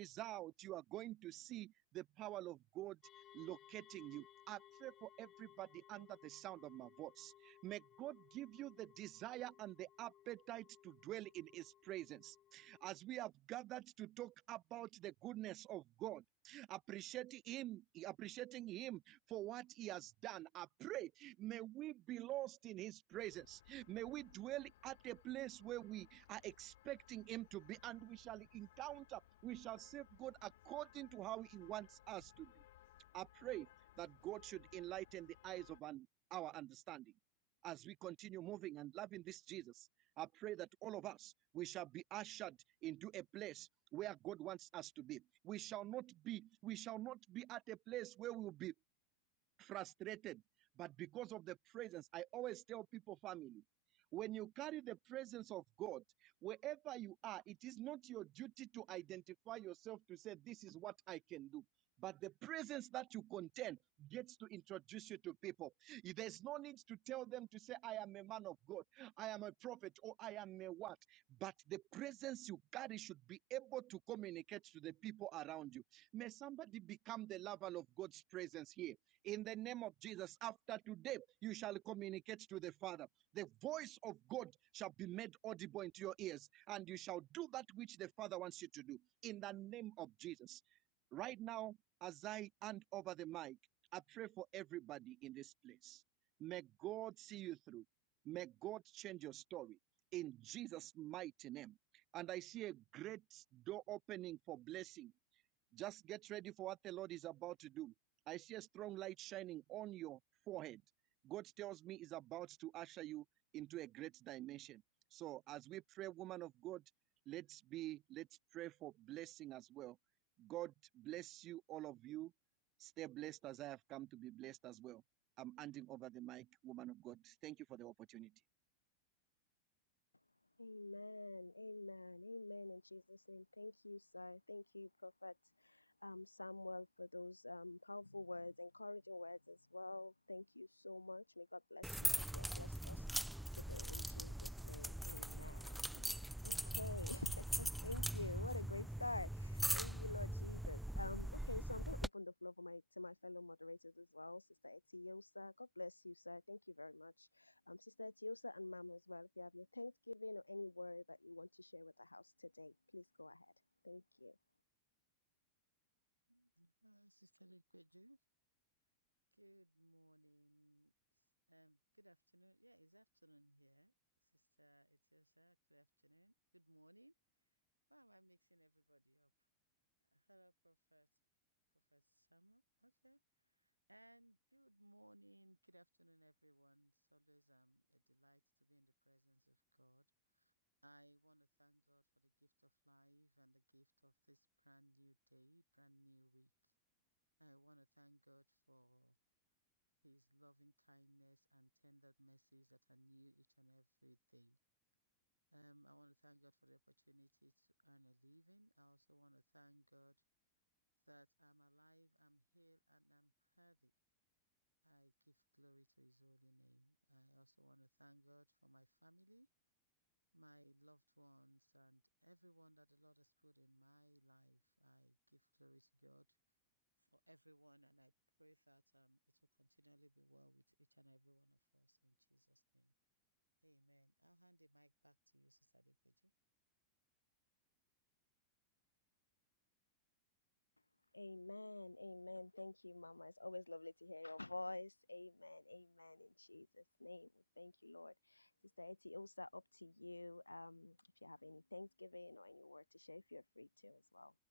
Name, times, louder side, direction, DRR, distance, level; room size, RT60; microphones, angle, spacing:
voice 1, 0.0-32.5 33.1-33.7 34.0-37.1 37.6-39.9 40.2-48.7 49.6-50.4 50.8-53.6 53.9-61.6 62.0-83.1 83.3-90.8 91.1-93.6 93.9-96.0 96.4-97.8 98.2-99.8 100.1-105.4 105.7-107.9 108.3-110.2 110.5-110.8 111.2-113.2 113.5-114.8 115.1-116.8 117.3-120.0 120.4-122.3 122.8-125.0 125.4-128.3, right 16 dB, 35° right, 0.6 m, -47 dB
sound 1, 3.0-12.9, left 12 dB, 30° left, 6.9 m, -65 dB
sound 2, 23.1-35.8, left 14 dB, 55° left, 4.1 m, -66 dB
voice 2, 130.6-135.3 135.6-163.5 163.8-164.3 241.1-247.3 247.6-248.5 248.8-254.3, left 2 dB, 85° left, 1.1 m, -49 dB
sound 3, 141.8-152.1, right 1 dB, 5° right, 0.8 m, -41 dB
voice 3, 166.3-168.2 169.3-173.9 174.2-177.1 177.9-179.3 180.1-181.1 181.7-190.1 190.3-190.5 190.8-196.7 197.4-199.2 200.0-204.6 205.5-210.2 211.1-213.9 214.8-219.5 220.3-226.4 227.0-228.1 228.4-232.9 233.6-236.3, right 1 dB, 85° right, 4.6 m, -68 dB
open air
figure-of-eight pair, 90°, 0 cm